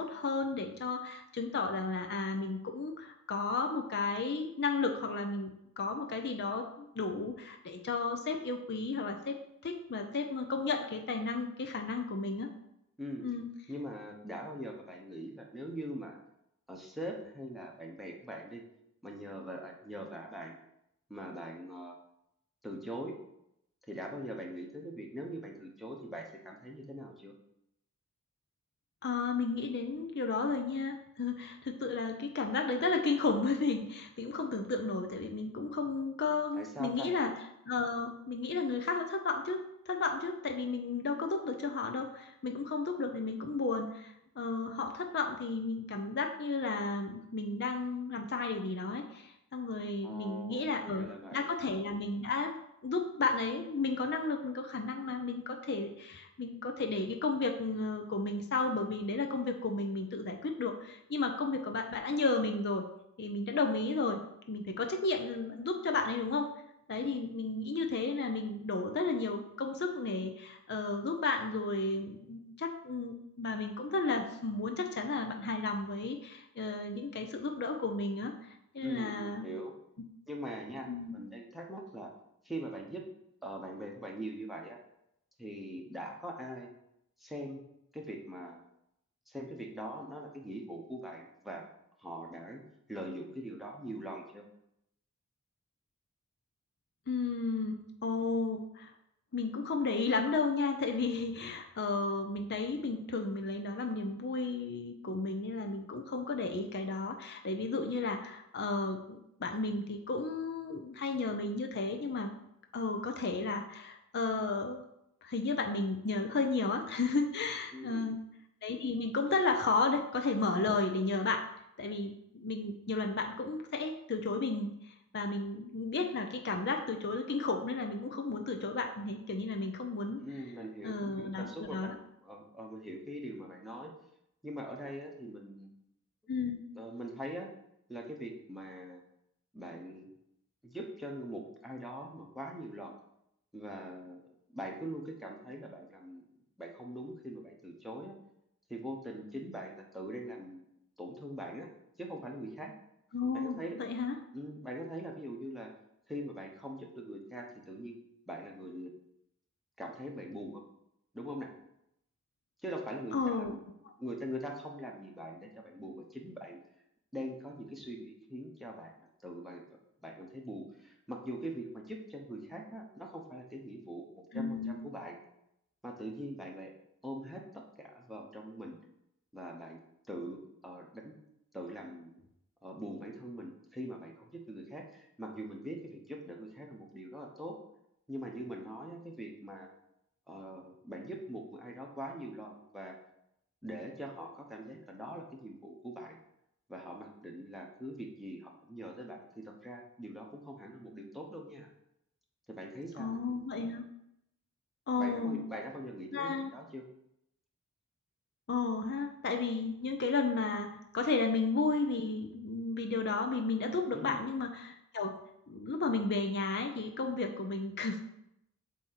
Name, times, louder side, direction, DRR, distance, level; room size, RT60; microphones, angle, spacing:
voice 1, 0.0-5.5 5.8-9.3 9.6-12.5 13.2-13.5 29.0-37.3 37.7-52.5 52.8-62.8 63.2-64.2 64.5-66.5 66.9-78.3 78.7-79.5 80.9-81.1 97.1-98.9 99.3-112.3 112.7-114.8 115.2-118.2 118.6-121.4 121.8-124.7 125.1-130.2 130.8-131.9 136.3-136.6 153.1-154.2 163.1-163.5 174.3-174.8 203.0-203.8 204.9-205.4 206.1-206.5 208.5-210.7 210.9-215.1 215.5-218.1, left 3 dB, 50° left, 4 dB, 0.6 m, -33 dB
voice 2, 13.7-16.2 16.7-18.6 19.0-20.6 21.1-22.0 22.6-23.1 23.9-27.3 36.5-37.1 50.0-51.5 78.8-79.7 80.3-82.1 82.4-83.0 83.4-84.8 85.4-86.7 87.2-87.6 87.9-88.6 89.3-91.6 92.0-92.6 92.9-94.4 117.7-118.1 130.2-133.9 134.4-135.7 136.7-137.5 137.9-139.0 139.5-140.1 140.6-143.0 143.5-146.2 146.6-148.1 148.7-150.6 151.0-151.7 152.0-152.7 153.3-153.8 154.3-155.7 156.1-158.0 158.3-158.9 159.8-160.6 161.1-161.5 162.6-163.6 164.0-166.6 167.1-169.6 170.0-175.2 175.8-176.7 177.0-178.8 179.3-179.8 180.1-181.1 181.5-182.1 182.6-187.6 188.1-189.7 190.3-193.0 193.6-196.2 196.7-201.7 202.5-203.2 205.0-206.9 213.9-214.2, equal, ahead, 0 dB, 0.9 m, -43 dB
8.3 x 2.8 x 5.8 m, 0.79 s
head